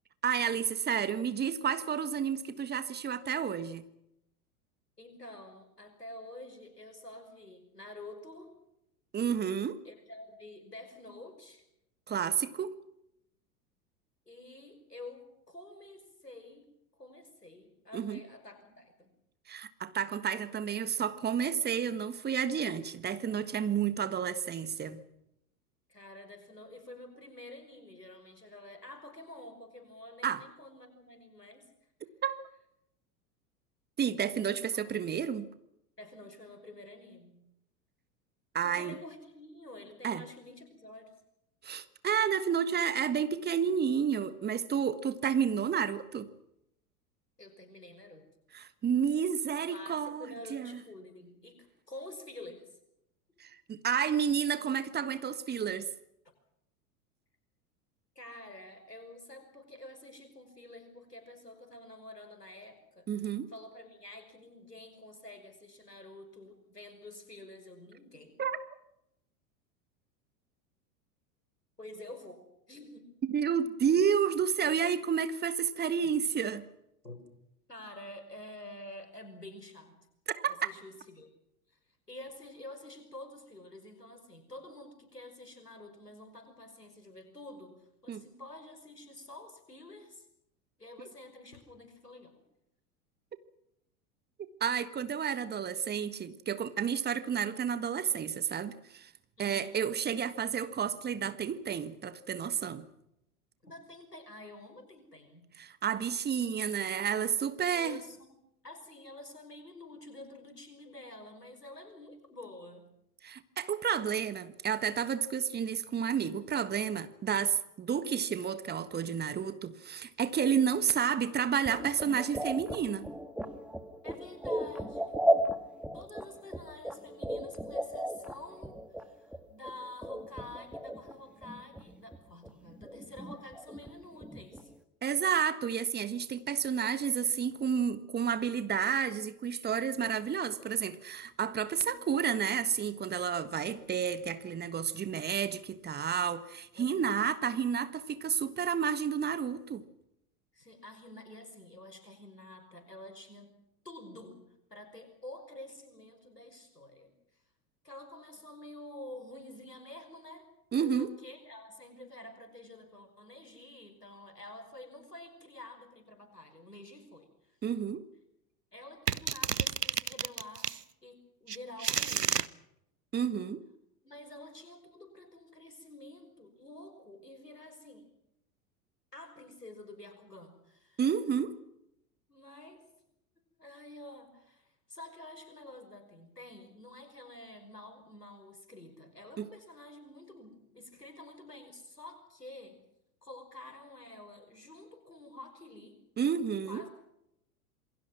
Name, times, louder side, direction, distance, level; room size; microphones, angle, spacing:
voice 1, 0.2-3.9 9.1-9.8 12.1-12.7 17.9-18.2 19.5-25.0 30.2-30.4 32.2-32.4 34.0-35.5 38.5-39.0 40.0-40.2 41.6-46.3 48.5-50.8 53.4-55.9 63.1-63.5 68.4-68.6 73.3-76.6 80.4-80.6 88.1-88.2 94.6-99.1 99.4-102.9 105.6-108.0 113.2-123.1 135.0-149.8 160.7-161.1 167.6-168.0 173.1-173.6 181.0-181.5 189.4-189.5 196.2-196.8, right 8 dB, 20° right, 1.6 m, -31 dB
voice 2, 5.0-8.5 9.8-11.6 14.3-16.7 17.0-19.1 25.9-31.7 34.4-34.9 36.0-37.4 38.6-41.2 47.4-48.3 49.7-52.8 58.2-63.1 63.5-68.4 71.8-73.1 74.6-74.8 76.0-76.1 77.0-77.2 77.7-80.0 80.5-81.3 82.1-90.3 90.8-92.3 99.4-99.8 103.6-105.5 107.7-108.3 108.6-112.9 124.0-125.2 125.9-134.7 141.7-142.0 146.7-147.4 150.5-153.5 153.8-157.1 157.8-160.5 160.8-167.6 168.7-172.5 174.0-178.1 179.1-181.0 182.3-182.9 183.6-192.8 193.2-196.0 196.5-197.0, left 1 dB, 90° left, 5.8 m, -49 dB
sound 1, 121.6-131.1 131.4-132.2 132.4-134.7, right 1 dB, ahead, 1.9 m, -35 dB
sound 2, 169.1-170.8 171.5-172.5, right 7 dB, 85° right, 0.9 m, -30 dB
28.0 x 22.5 x 6.2 m
figure-of-eight pair, 90°, 46 cm